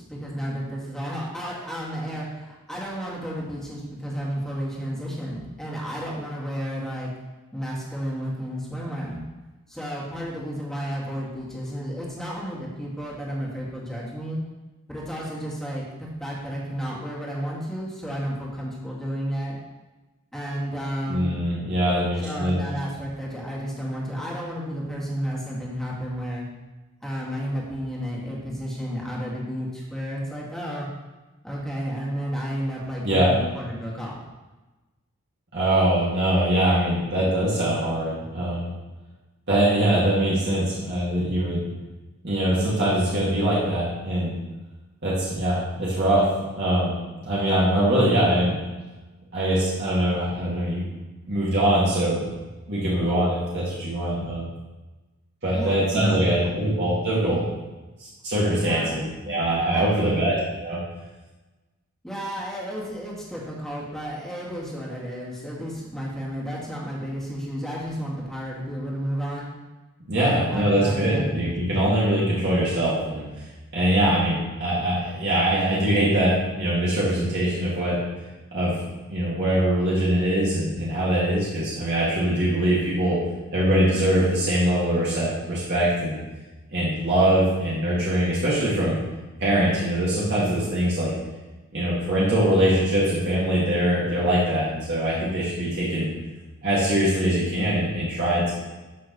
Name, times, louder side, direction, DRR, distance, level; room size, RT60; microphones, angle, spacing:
voice 1, 0.0-7.1 7.5-9.2 9.7-14.4 14.9-19.5 20.3-21.4 22.2-26.4 27.0-30.9 31.4-34.2 55.5-56.6 58.6-59.4 59.7-60.3 62.0-69.5 70.2-71.6, equal, ahead, -6 dB, 2.0 m, -32 dB
voice 2, 21.1-22.6 33.0-33.3 35.5-38.8 39.5-41.7 42.2-44.4 45.0-46.2 46.6-48.6 49.3-50.8 51.3-52.3 52.7-54.5 55.4-57.4 58.0-60.8 70.1-73.2 73.7-78.0 78.5-78.8 79.1-83.2 83.5-86.2 86.7-89.0 89.4-91.1 91.7-96.1 96.6-98.5, right 1 dB, 55° right, -8 dB, 2.2 m, -23 dB
13.0 x 6.3 x 3.1 m, 1.1 s
head